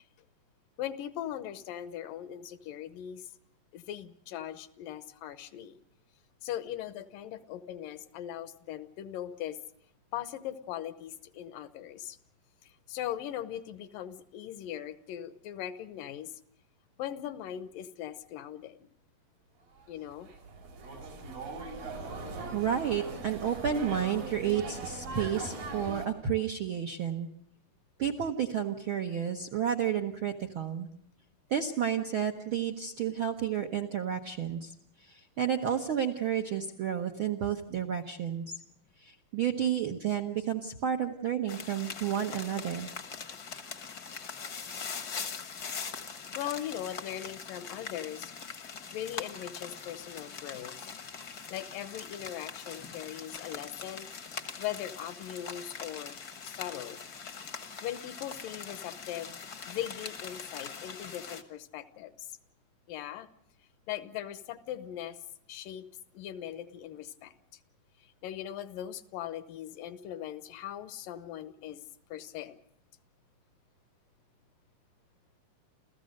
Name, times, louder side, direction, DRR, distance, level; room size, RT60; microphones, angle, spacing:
voice 1, 0.8-3.3 3.7-5.8 6.4-9.6 10.1-12.2 12.9-16.3 17.0-18.9 19.9-20.3 46.4-48.3 48.9-50.8 51.5-54.1 54.6-56.2 56.5-57.0 57.8-59.4 59.7-62.3 62.9-63.3 63.9-65.2 65.5-65.8 66.1-67.3 68.2-71.9 72.1-72.6, left 11 dB, 80° left, 13 dB, 2.5 m, -39 dB
sound 1, 19.8-26.1, right 3 dB, 85° right, 5.4 m, -40 dB
voice 2, 22.5-27.3 28.0-30.9 31.5-34.7 35.0-38.6 39.0-42.9, right 9 dB, 70° right, 3 dB, 1.2 m, -31 dB
sound 2, 41.5-61.4, left 5 dB, 55° left, 1.1 m, -42 dB
29.0 x 15.0 x 6.5 m, 0.71 s
omnidirectional pair, 3.9 m